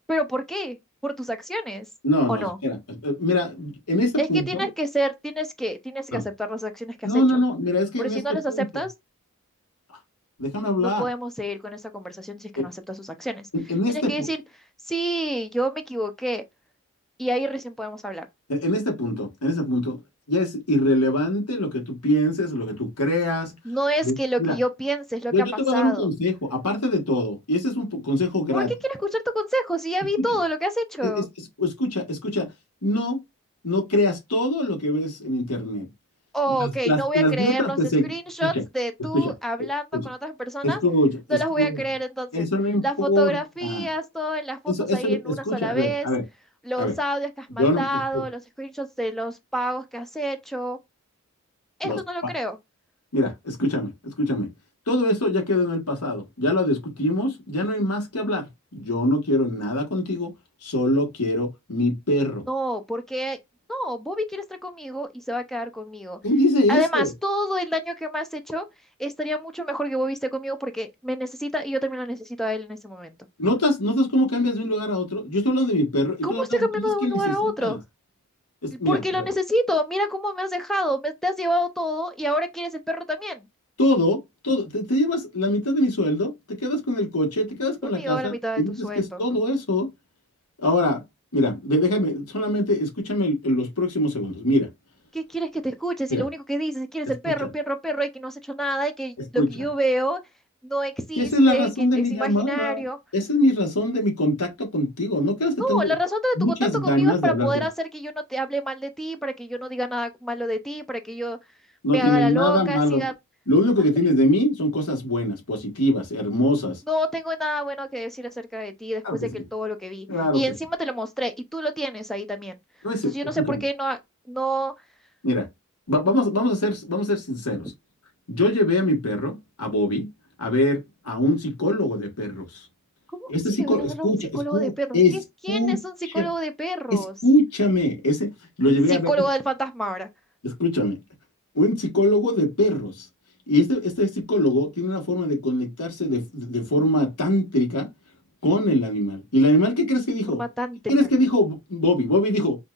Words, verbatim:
¿Pero por qué? ¿Por tus acciones No, o no, no? espera, eh eh, mira, en este Es que tienes punto que ser tienes que tienes que Ah. aceptar las acciones que has No, no, hecho, no, mira, es que porque en si no este las punto aceptas déjame no hablar. podemos seguir con esta conversación si es que no Eh, aceptas sus acciones. en en Tienes este que punto decir: "Sí, yo me equivoqué", y ahí recién podemos hablar. E en este punto en este punto, ya es irrelevante lo que tú pienses, lo que tú creas. No es que lo que Mira, yo piense es lo que yo ha yo te voy a dar un pasado. consejo, aparte de todo, y ese es un po consejo ¿Por qué gratis. quiero escuchar tu consejo si ya vi Escucha, todo lo que has e es hecho? es escucha escucha, no no creas todo lo que ves en Internet. Las Okey, no las voy a las creer notas los que se escucha, screenshots de tú escucha, hablando con escucha, otras personas, escucha, no las voy a escucha, creer entonces. eso no Las importa. fotografías, todas las Eso fotos eso ahí no en una escucha, sola a ver, a vez, ver, a los ver, audios que has yo no mandado, escu los screenshots de los pagos que has hecho, eso Los no lo pa creo. mira, escúchame escúchame, todo eso ya quedó en el pasado, ya lo discutimos, ya no hay más que hablar. Yo no quiero nada contigo, solo quiero mi perro. No, porque no, Bobby quiere estar conmigo y se va a quedar conmigo. ¿Quién dice Además, eso? todo el daño que me has hecho, estaría mucho mejor que Bobby esté conmigo porque me necesita y yo también lo necesito a él en ese momento. ¿Notas notas cómo cambias de un lugar a otro? Yo estoy hablando de mi perro y tú ¿Cómo hablas estoy de cambiando cosas de que un lugar a otro? necesitas. Es mira, Porque lo a ver necesito, mira cómo me has dejado, me te has llevado todo y ahora quieres el perro también. Todo, todo, te te llevas la mitad de mi sueldo, te quedas con el coche, te quedas No con me la llevo la casa mitad de y tu dices que es sueldo. todo eso. Ahora, mira, de déjame, solamente escúchame en los próximos segundos. Mira ¿Qué quieres que te escuche? Si lo Mira, único que dices es: "Quieres el perro, escucha perro, perro", y que no has hecho nada, y que lo que yo escucha. veo no Esa es la existe, que razón de es mi llamada, imaginario. esa es mi razón de mi contacto contigo, ¿no creas que No, la tengo razón de tu muchas contacto conmigo es ganas de para poder hablarte? hacer que yo no te hable mal de ti, para que yo no diga nada malo de ti, para que yo No me haga la tienes nada loca, malo. siga Lo único que tienes de mí son cosas buenas, positivas, hermosas. No tengo nada bueno que decir acerca de ti Claro después que de que sí, todo lo que vi. claro Y que sí. encima te lo mostré, y tú lo tienes ahí también. No es Entonces, yo cierto, no sé por escúchame. qué no ha no Mira, va vamos vamos a ser vamos a ser sinceros. Yo llevé a mi perro, a Bobby, a ver a un psicólogo de perros. ¿Cómo que Este psico llevaron a un escucha, psicólogo de escu perros? ¿Qué es quién es un escucha, psicólogo de perros? escúchame, ese lo llevé a ver Psicólogo del fantasma ahora. escúchame, un psicólogo de perros. Y este este psicólogo tiene una forma de conectarse de de forma tántrica con el animal. ¿Y el animal qué crees que dijo? Forma ¿Qué crees tántrica. que dijo Bobby? Bobby dijo:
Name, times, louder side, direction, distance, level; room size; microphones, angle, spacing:
voice 1, 0.1-0.8 1.0-1.9 2.3-2.6 4.2-7.2 8.0-8.9 10.8-13.5 13.9-14.4 14.9-16.4 17.2-18.3 23.6-25.3 25.7-26.1 28.5-31.3 36.3-37.8 38.1-40.8 41.3-42.5 42.8-46.1 46.7-50.8 51.8-52.6 62.5-63.4 63.7-66.2 66.7-68.6 69.0-73.2 76.2-77.8 78.7-83.4 87.9-89.2 95.1-100.2 100.6-103.0 105.6-106.4 106.6-111.4 111.9-113.1 116.9-120.1 120.3-122.5 123.0-124.0 124.3-124.7 133.1-134.1 134.3-137.1 138.9-140.1 150.3-150.9, equal, ahead, 0.5 m, -28 dB
voice 2, 2.0-4.6 6.1-6.2 7.0-8.7 10.4-11.0 12.6-12.7 13.5-14.3 18.5-20.0 20.3-23.6 24.0-24.6 25.3-28.7 30.2-30.3 31.0-32.5 32.8-33.2 33.6-35.9 36.6-38.1 38.4-38.6 39.1-39.3 39.9-40.0 40.6-41.8 42.3-43.9 44.7-46.2 46.8-46.9 47.5-48.2 51.8-52.0 53.1-54.5 54.9-58.5 58.7-60.3 60.6-62.4 66.2-67.1 73.4-76.7 77.0-77.8 78.6-79.0 83.8-89.9 90.6-91.0 91.3-94.7 96.1-96.2 97.4-97.5 99.4-99.5 101.2-102.8 103.1-105.9 106.4-107.6 111.8-113.0 113.5-116.8 119.0-119.3 120.1-120.4 122.8-123.6 125.2-125.5 125.9-127.7 128.3-130.1 130.4-130.8 131.0-132.6 133.3-135.2 135.5-135.8 136.1-136.3 136.9-138.3 138.6-139.1 140.4-141.0 141.5-143.1 143.5-147.9 148.4-150.4 150.9-152.6, left 1 dB, 90° left, 1.4 m, -23 dB
5.3 x 2.6 x 2.4 m
head